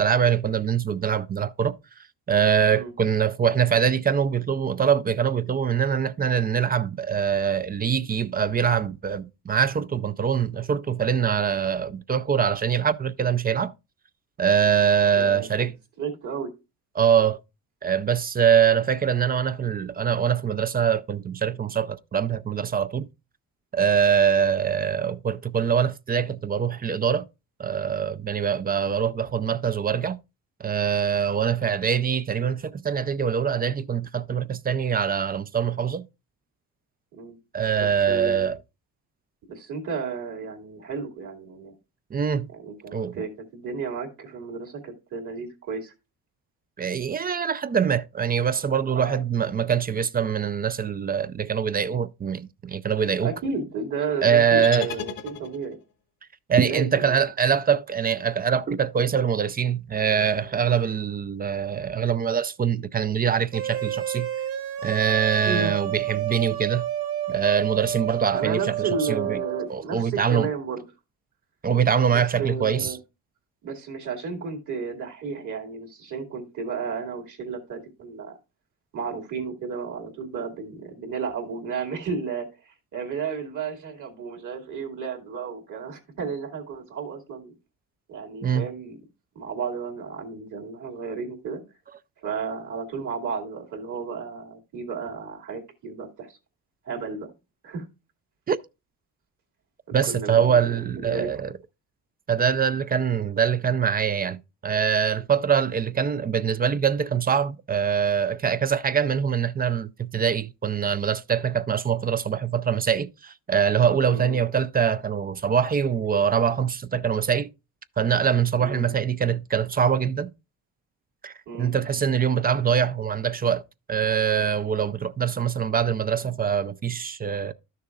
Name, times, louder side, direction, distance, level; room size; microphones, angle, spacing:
voice 1, 0.0-1.8 2.3-13.7 14.4-15.7 17.0-17.4 17.8-23.1 23.7-27.3 27.6-30.2 30.6-36.0 37.5-38.6 42.1-42.5 42.9-43.2 46.8-53.3 54.2-54.9 56.5-64.3 64.8-66.9 67.3-69.4 69.7-70.5 71.6-72.9 88.4-88.7 98.5-98.6 99.9-101.5 102.3-117.5 118.0-120.3 121.2-123.6 123.9-127.5, right 7 dB, 25° right, 0.4 m, -23 dB
voice 2, 15.2-15.7 16.0-16.5 37.1-37.4 37.8-38.5 39.5-41.7 42.5-45.9 48.9-49.2 53.2-55.8 56.6-57.2 65.4-65.7 68.3-70.8 72.1-73.0 73.6-78.4 78.9-87.5 88.1-89.0 89.4-91.6 92.2-96.4 96.9-97.3 97.6-97.9 100.1-101.3 114.0-114.4 118.6-118.9 121.5-121.7, right 5 dB, 55° right, 2.5 m, -33 dB
sound 1, 54.6-55.9, left 9 dB, 75° left, 1.2 m, -35 dB
sound 2, 63.5-69.7, right 12 dB, 80° right, 2.4 m, -30 dB
12.0 x 6.6 x 2.4 m
cardioid pair, 95°, 35 cm